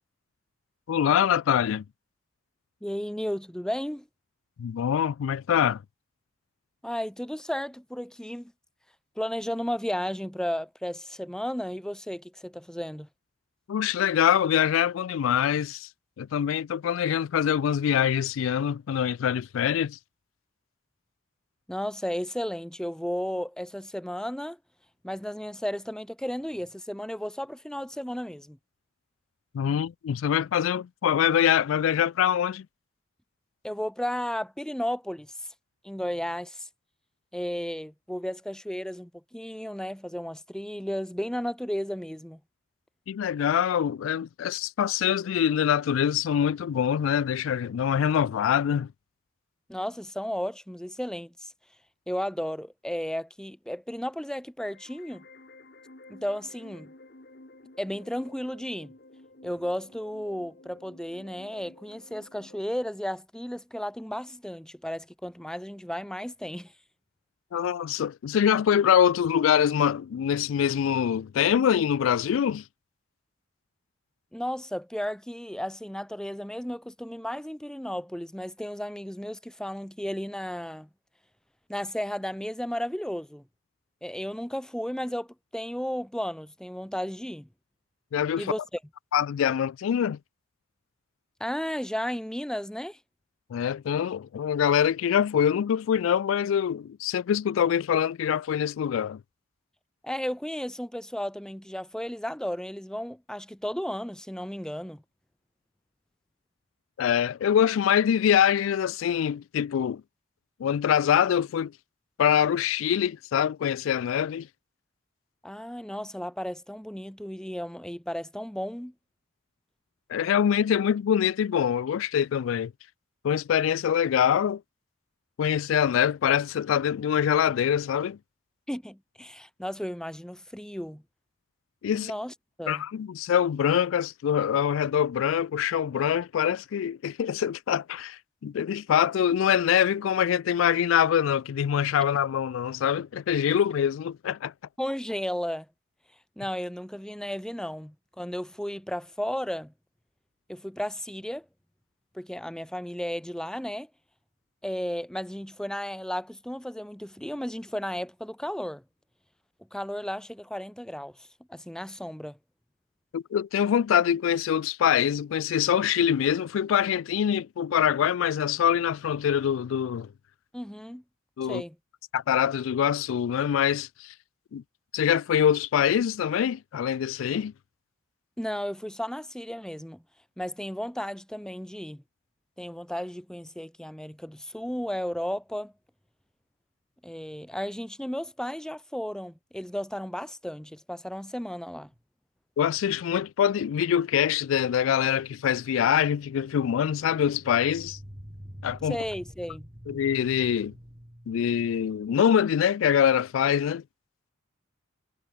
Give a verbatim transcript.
Olá, Natália. E aí, Nil, tudo bem? Bom, como é que tá? Ai, tudo certo por aqui. Planejando uma viagem para para essa semana. E você, o que que você tá fazendo? Puxa, legal, viajar é bom demais. Eu também estou planejando fazer algumas viagens esse ano, quando eu entrar de férias. Nossa, é excelente. Eu vou essa semana, mas nas minhas férias também tô querendo ir. Essa semana eu vou só pro final de semana mesmo. Hum, você vai fazer, o- vai, via- vai viajar para onde? Eu vou para Pirinópolis, em Goiás. É, vou ver as cachoeiras um pouquinho, né? Fazer umas trilhas, bem na natureza mesmo. Que legal. É, esses passeios de, de natureza são muito bons, né? Deixa a gente dar uma renovada. Nossa, são ótimos, excelentes. Eu adoro. É aqui, é, Pirinópolis é aqui pertinho. Então, assim, é bem tranquilo de ir. Eu gosto para poder, né, conhecer as cachoeiras e as trilhas, porque lá tem bastante. Parece que quanto mais a gente vai, mais tem. Nossa, você já foi para outros lugares ma- nesse mesmo tema e no Brasil? Nossa, pior que, assim, natureza mesmo, eu costumo ir mais em Pirinópolis, mas tem uns amigos meus que falam que ali na, na Serra da Mesa é maravilhoso. É, Eu nunca fui, mas eu tenho planos, tenho vontade de ir. Já viu E falar você? da Chapada Diamantina? Ah, já em Minas, né? É, então, uma galera que já foi. Eu nunca fui, não, mas eu sempre escuto alguém falando que já foi nesse lugar. É, eu conheço um pessoal também que já foi, eles adoram. Eles vão, acho que todo ano, se não me engano. É, eu gosto mais de viagens assim, tipo, o ano atrasado eu fui para o Chile, sabe, conhecer a neve. Ai, nossa, lá parece tão bonito e, é uma- e parece tão bom. É, realmente é muito bonito e bom, eu gostei também. Foi uma experiência legal, conhecer a neve, parece que você está dentro de uma geladeira, sabe? Nossa, eu imagino frio. E assim, Nossa, o céu branco, as- ao redor branco, o chão branco, parece que você está. De fato, não é neve como a gente imaginava, não, que desmanchava na mão, não, sabe? É gelo mesmo. congela. Não, eu nunca vi neve, não. Quando eu fui pra fora, eu fui pra Síria, porque a minha família é de lá, né? É, mas a gente foi na. Lá costuma fazer muito frio, mas a gente foi na época do calor. O calor lá chega a quarenta graus, assim, na sombra. Eu, eu tenho vontade de conhecer outros países, eu conheci só o Chile mesmo. Fui para a Argentina e para o Paraguai, mas é só ali na fronteira do, do, Uhum, do- sei. das Cataratas do Iguaçu, né? Mas você já foi em outros países também, além desse aí? Não, eu fui só na Síria mesmo, mas tenho vontade também de ir. Tenho vontade de conhecer aqui a América do Sul, a Europa. É, a Argentina, meus pais já foram. Eles gostaram bastante. Eles passaram uma semana lá. Eu assisto muito pod, videocast da, da galera que faz viagem, fica filmando, sabe, outros países. Acompanho Sei, sei. de, de, de nômade, né, que a galera faz, né?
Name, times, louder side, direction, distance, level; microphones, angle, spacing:
voice 1, 0.9-1.8 4.6-5.8 13.7-15.9 16.2-20.0 29.5-32.7 43.1-48.9 67.5-72.6 88.1-88.5 89.1-90.2 93.5-99.2 107.0-110.0 110.6-111.7 112.2-114.5 120.1-122.7 123.2-124.6 125.4-128.2 131.8-132.1 132.7-144.5 163.1-170.1 171.4-171.6 172.1-174.1 174.5-174.6 174.9-177.5 192.6-198.0 198.6-199.0 199.9-200.7 201.3-203.8, left 9 dB, 85° left, 0.3 m, -24 dB
voice 2, 2.8-4.1 6.8-8.5 9.2-13.1 21.7-24.6 25.0-28.6 33.6-35.5 35.8-36.7 37.3-42.4 49.7-51.5 52.1-55.2 56.1-56.9 57.8-58.9 59.4-66.7 74.3-80.9 81.7-83.4 84.0-87.5 88.4-88.8 91.4-93.0 100.0-105.0 115.4-118.9 128.7-131.0 131.9-132.8 144.8-145.7 146.4-149.7 150.5-151.5 152.1-153.9 154.6-158.8 159.7-162.4 170.5-171.0 171.4-171.8 178.4-180.0 180.4-182.0 182.6-185.7 187.0-191.9 198.9-199.7, equal, 5° left, 0.7 m, -34 dB
sound 1, 54.6-62.6, left 2 dB, 50° left, 2.1 m, -52 dB
sound 2, 191.9-192.0 197.4-201.9, equal, 20° right, 5.2 m, -46 dB
head